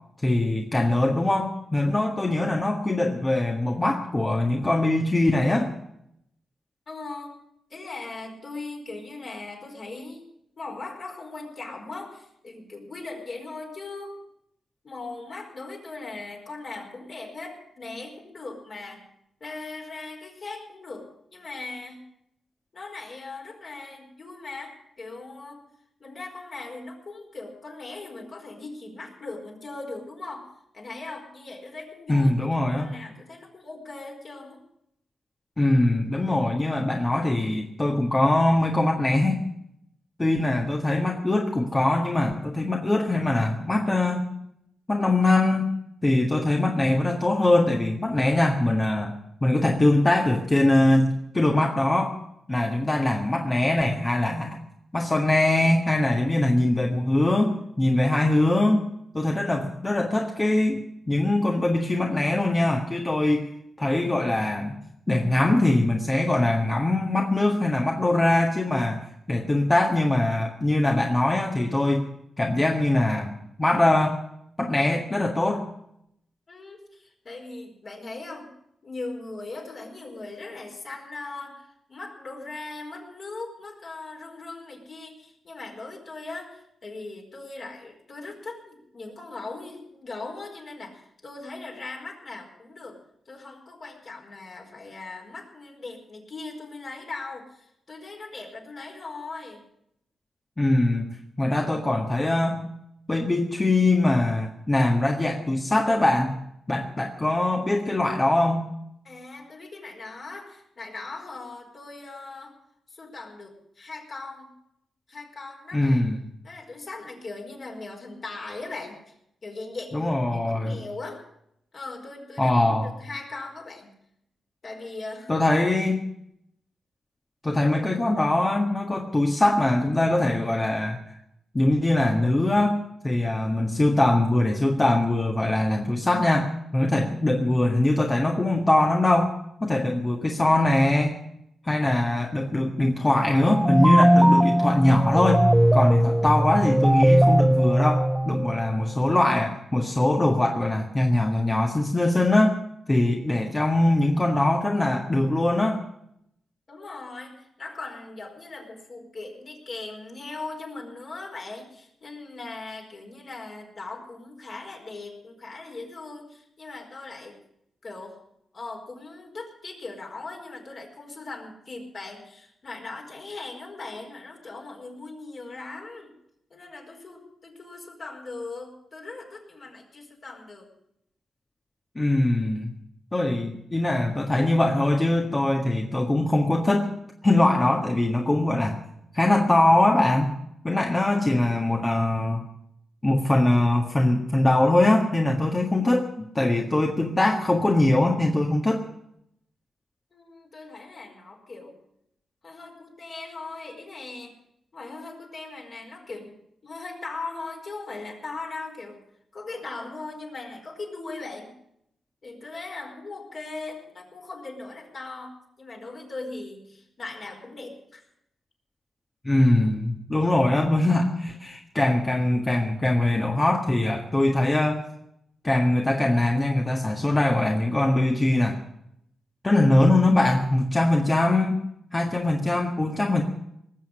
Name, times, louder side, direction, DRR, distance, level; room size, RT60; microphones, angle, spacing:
voice 1, 0.2-5.7 32.1-32.9 35.6-39.4 40.2-44.3 44.9-45.7 46.0-52.2 52.5-54.6 54.9-58.9 59.1-63.5 63.8-64.8 65.1-72.1 72.4-74.2 74.6-75.7 100.6-101.1 101.4-102.6 103.1-106.4 106.7-108.7 115.7-116.2 119.9-120.8 122.4-122.9 125.3-126.0 127.4-131.2 131.5-139.3 139.6-141.2 141.7-145.5 145.7-152.6 152.9-155.8 182.0-182.7 183.1-186.9 187.2-188.8 189.1-190.3 190.6-192.4 193.0-196.1 196.4-198.8 219.2-224.8 225.4-228.6 229.4-231.6 231.9-233.2, left 2 dB, 25° left, 1 dB, 1.7 m, -22 dB
voice 2, 6.9-7.4 7.7-10.2 10.6-14.2 14.8-19.0 19.4-22.0 22.7-25.6 26.0-34.6 76.5-78.5 78.8-93.0 93.2-99.6 109.0-112.6 112.9-114.6 115.1-116.0 116.4-119.1 119.4-121.3 121.7-123.9 124.6-125.4 156.7-167.4 167.8-168.2 168.5-176.1 176.5-180.7 200.1-201.8 202.4-204.3 204.7-206.4 206.6-209.0 209.3-211.5 212.2-218.0, left 3 dB, 55° left, 0 dB, 4.8 m, -39 dB
sound 1, 143.4-148.9, right 1 dB, 10° right, 0.5 m, -19 dB
19.5 x 7.3 x 9.8 m, 0.77 s
cardioid pair, 65°, 0 cm